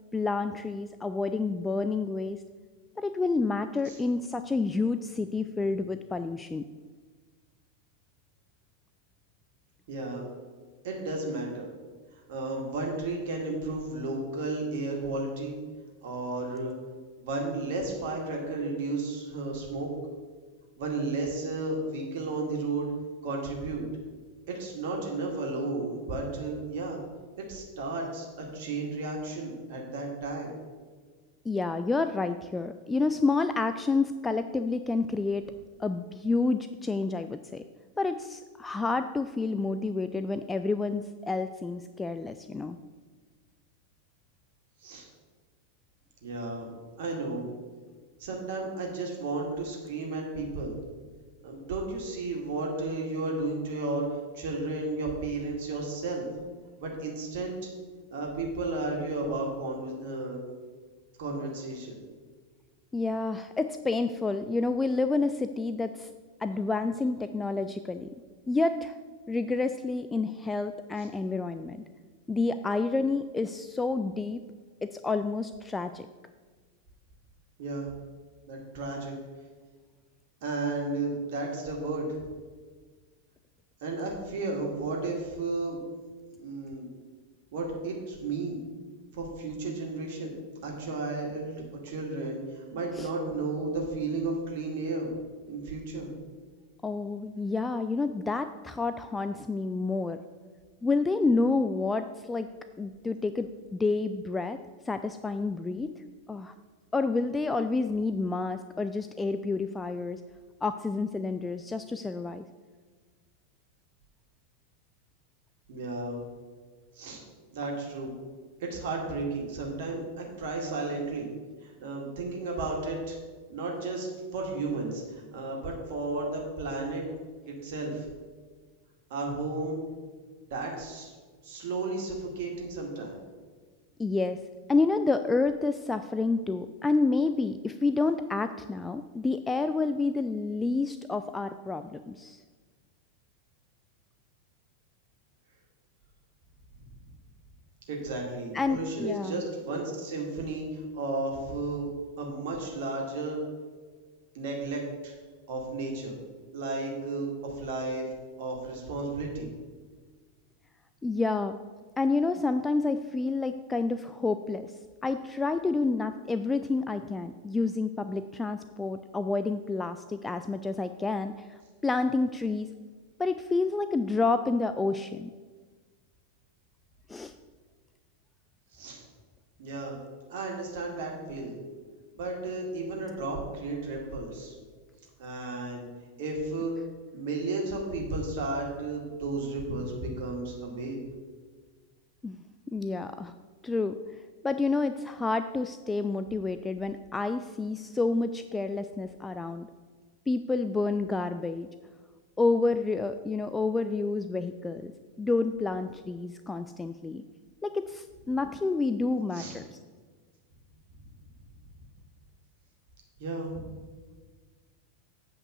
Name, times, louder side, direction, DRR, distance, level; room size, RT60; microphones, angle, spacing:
voice 1, 0.1-2.4 3.0-6.6 31.5-35.4 35.8-37.6 38.0-42.8 62.9-66.1 66.4-68.1 68.5-69.0 69.3-71.8 72.3-74.4 74.8-76.1 93.0-93.1 96.8-100.2 100.8-102.5 102.8-104.6 104.9-105.9 106.3-106.5 106.9-110.2 110.6-112.4 134.0-134.4 134.7-142.4 148.5-149.4 161.0-161.6 162.0-172.7 173.2-175.3 177.1-177.3 192.2-192.4 192.7-193.3 193.6-193.9 194.4-199.7 200.3-201.7 202.4-204.9 205.2-207.2 207.6-209.6, left 3 dB, 10° left, 9 dB, 0.3 m, -29 dB
voice 2, 9.9-10.3 10.8-11.7 12.3-15.5 16.0-16.8 17.2-19.9 20.8-22.9 23.2-23.8 24.5-27.0 27.4-30.5 44.8-45.1 46.2-46.7 47.0-47.5 48.2-50.8 51.4-54.1 54.3-56.2 56.8-57.7 58.1-60.4 61.2-62.0 71.0-71.1 77.6-77.9 78.5-79.1 80.4-82.3 83.8-85.8 86.3-86.9 87.5-88.6 89.1-95.1 95.5-96.1 115.7-116.2 116.9-117.2 117.5-118.1 118.6-121.3 121.6-123.2 123.5-127.1 127.5-128.1 129.1-129.8 130.5-131.1 131.4-133.2 147.9-151.9 152.2-153.4 154.3-155.1 155.5-156.2 156.5-158.1 158.4-159.5 178.7-179.0 179.6-180.0 180.3-181.6 182.1-184.6 185.2-185.9 186.2-186.8 187.1-191.0 209.3-209.6 213.2-213.8, right 3 dB, 55° right, 0 dB, 2.2 m, -33 dB
8.3 x 5.3 x 6.6 m, 1.5 s
figure-of-eight pair, 90°, 0 cm